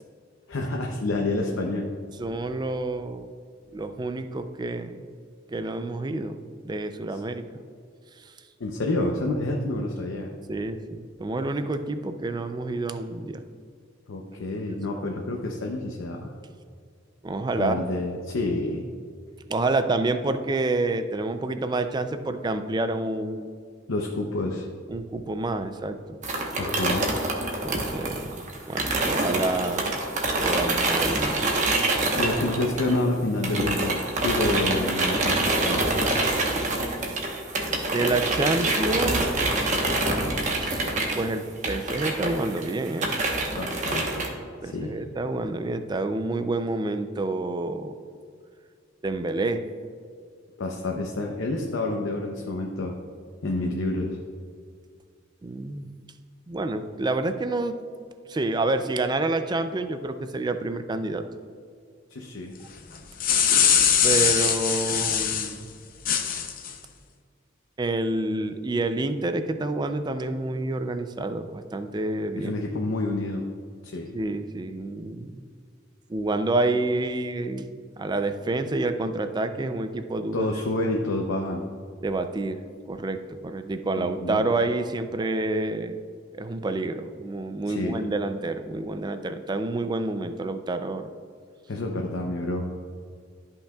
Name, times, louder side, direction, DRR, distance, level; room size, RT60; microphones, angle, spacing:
voice 1, 0.5-1.9 7.1-7.2 8.6-10.3 14.1-16.3 17.6-18.9 23.9-24.7 26.6-27.1 32.2-35.9 43.6-45.0 50.6-52.9 53.4-54.2 62.1-62.5 72.3-73.4 73.8-74.1 80.3-81.6 83.9-84.4 87.7-88.0 91.7-92.7, left 2 dB, 85° left, 1 dB, 0.7 m, -28 dB
voice 2, 2.2-3.3 3.7-5.1 5.5-7.4 10.5-13.4 17.2-17.8 19.5-23.5 24.9-26.2 27.6-28.4 28.7-30.0 30.4-31.5 37.9-39.3 40.6-43.2 44.6-47.9 49.0-49.6 55.4-55.9 56.5-57.8 58.3-61.3 64.0-65.7 67.8-72.5 74.1-75.4 76.1-77.7 78.0-80.5 82.0-82.6 82.9-86.0 86.3-91.1, right 2 dB, 20° right, 9 dB, 0.4 m, -28 dB
sound 1, 26.2-33.1 33.4-44.3, right 2 dB, 40° right, 1.0 m, -26 dB
sound 2, 62.9-65.5 66.0-66.7, left 8 dB, 45° left, 0.6 m, -22 dB
13.0 x 5.6 x 2.3 m, 2.2 s
head